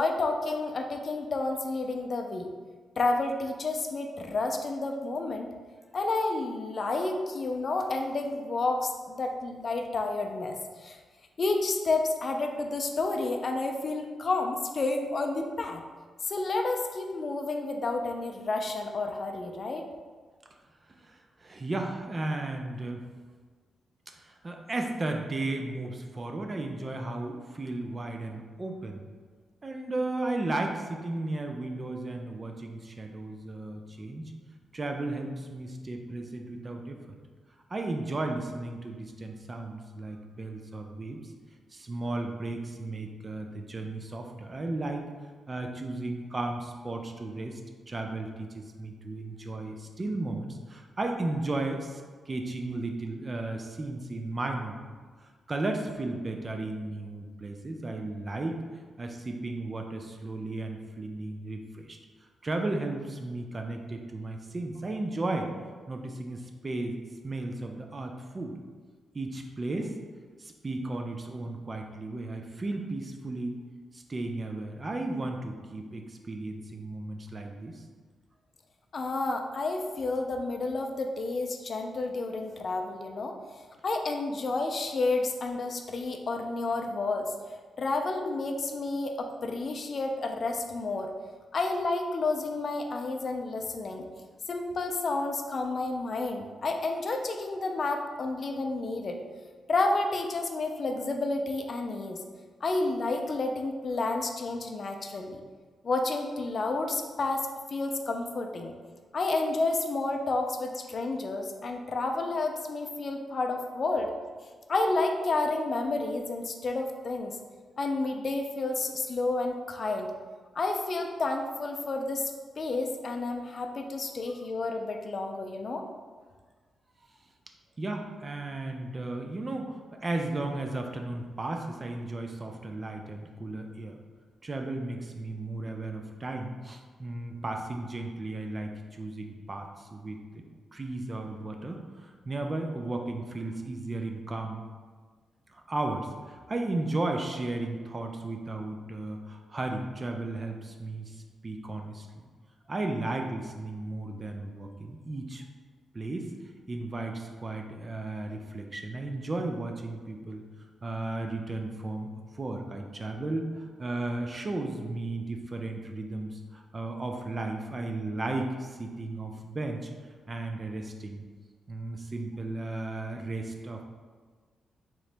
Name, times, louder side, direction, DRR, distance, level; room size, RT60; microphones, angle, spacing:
voice 1, 0.0-2.5 3.0-5.5 5.9-11.0 11.4-15.8 16.2-19.9 78.9-87.3 87.8-91.1 91.5-94.1 94.5-99.2 99.7-102.2 102.6-105.4 105.8-108.7 109.1-114.1 114.7-117.4 117.8-120.1 120.6-122.2 122.6-125.8, left 3 dB, 45° left, 4 dB, 0.4 m, -30 dB
voice 2, 20.9-23.0 24.1-29.0 29.6-34.3 34.7-37.2 37.7-41.2 41.7-45.0 45.5-47.6 47.9-54.8 55.2-58.6 59.0-62.0 62.4-65.5 65.9-67.0 67.2-68.5 69.1-69.9 70.4-73.6 73.9-77.8 127.8-134.0 134.4-140.2 140.7-144.6 145.5-152.3 152.7-155.4 155.9-156.4 156.7-160.4 160.8-169.9 170.3-171.2 171.7-173.8, right 2 dB, 30° right, 3 dB, 0.4 m, -34 dB
3.6 x 3.0 x 3.3 m, 1.5 s
cardioid pair, 100°, 0 cm